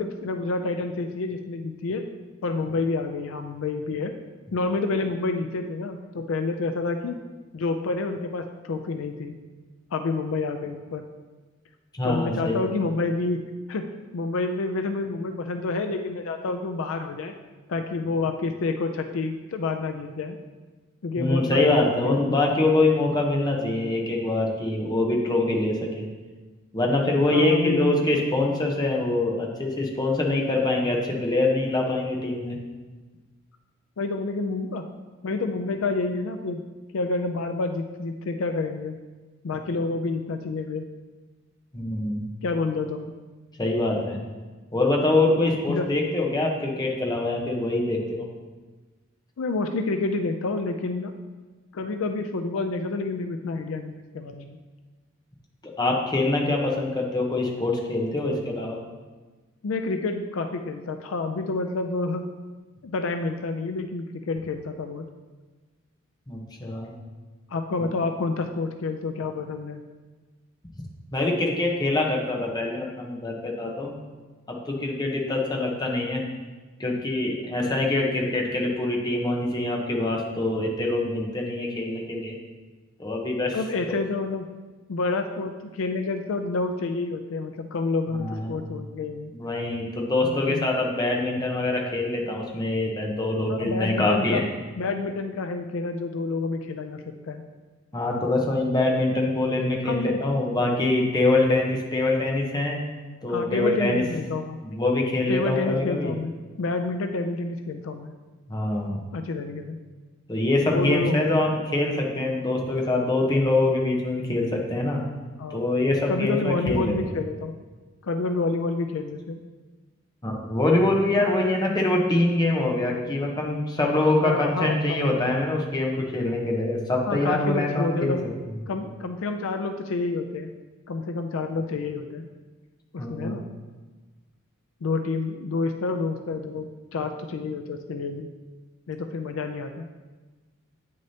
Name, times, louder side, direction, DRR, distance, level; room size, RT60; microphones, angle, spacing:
voice 1, 0.0-2.0 2.4-4.1 4.5-7.2 7.5-9.3 9.9-11.0 12.0-13.4 13.7-17.3 17.7-20.4 21.0-22.3 27.3-28.0 34.0-34.9 35.2-36.6 36.9-39.0 39.4-40.9 42.4-43.1 45.7-45.9 49.4-51.1 51.7-54.6 59.6-62.3 62.8-65.1 67.5-69.8 83.5-84.5 84.9-89.3 90.2-90.7 93.5-94.4 94.8-97.4 99.8-100.2 103.3-104.6 105.3-108.1 109.1-109.8 110.7-111.5 115.4-115.6 116.1-117.6 118.0-119.4 124.2-125.0 127.1-128.2 128.7-130.5 130.9-132.3 132.9-133.4 134.8-138.3 138.9-139.8, left 3 dB, 70° left, 6 dB, 0.4 m, -28 dB
voice 2, 11.9-12.6 21.2-26.1 26.7-32.6 41.7-42.2 43.6-44.2 44.7-48.2 55.8-58.8 66.3-66.9 71.1-73.9 74.5-76.2 76.8-82.4 83.0-83.6 83.9-84.0 88.1-88.6 89.3-94.4 97.9-102.8 103.2-104.0 104.6-106.1 108.5-109.0 110.3-115.0 115.5-117.1 120.2-128.2 133.0-133.4, left 2 dB, 20° left, -1 dB, 1.0 m, -24 dB
8.6 x 6.3 x 2.8 m, 1.3 s
head